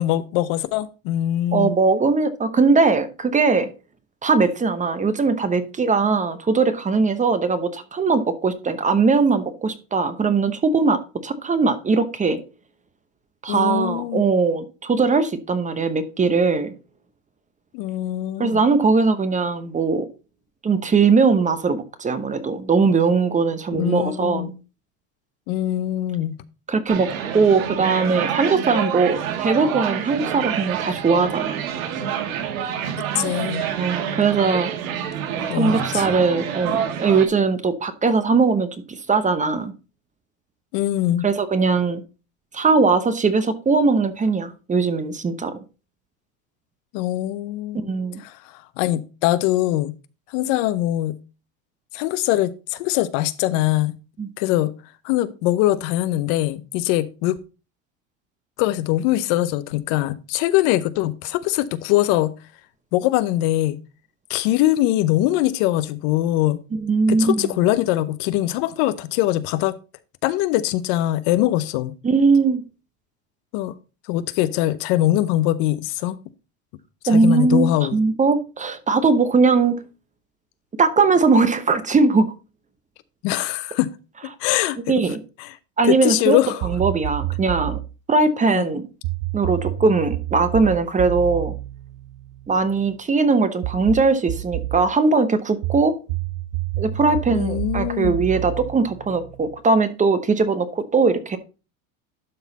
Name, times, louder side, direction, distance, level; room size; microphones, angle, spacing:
voice 1, 0.0-1.8 13.5-14.2 17.7-18.6 23.7-24.5 25.5-26.4 33.1-33.6 35.5-36.1 40.7-41.3 46.9-47.9 48.2-49.9 50.3-51.2 51.9-53.9 54.4-54.7 55.0-57.4 58.6-62.3 62.9-63.8 64.3-66.6 67.1-69.7 70.2-71.9 73.5-73.7 74.1-76.2 77.0-78.0 83.2-83.9 84.4-84.8 85.4-85.6 85.8-86.6 88.5-88.7 97.3-98.2, left 14 dB, 65° left, 0.8 m, -22 dB
voice 2, 1.5-3.7 4.2-12.4 13.4-16.7 18.4-20.1 20.6-24.5 26.7-31.6 33.8-34.7 35.5-39.7 41.2-42.0 42.5-45.6 47.9-48.2 54.2-54.3 66.7-67.5 72.0-72.6 77.1-79.7 80.8-82.3 84.9-85.2 85.8-86.4 86.6-87.8 88.1-88.9 89.3-91.5 92.5-96.0 96.8-101.4, right 4 dB, 20° right, 1.0 m, -20 dB
sound 1, 26.9-37.3, right 8 dB, 90° right, 1.4 m, -27 dB
sound 2, 86.6-87.9 89.0-92.7 93.6-94.9 95.6-99.6, right 16 dB, 65° right, 0.7 m, -29 dB
12.0 x 4.0 x 4.1 m
supercardioid pair, 110°, 40 cm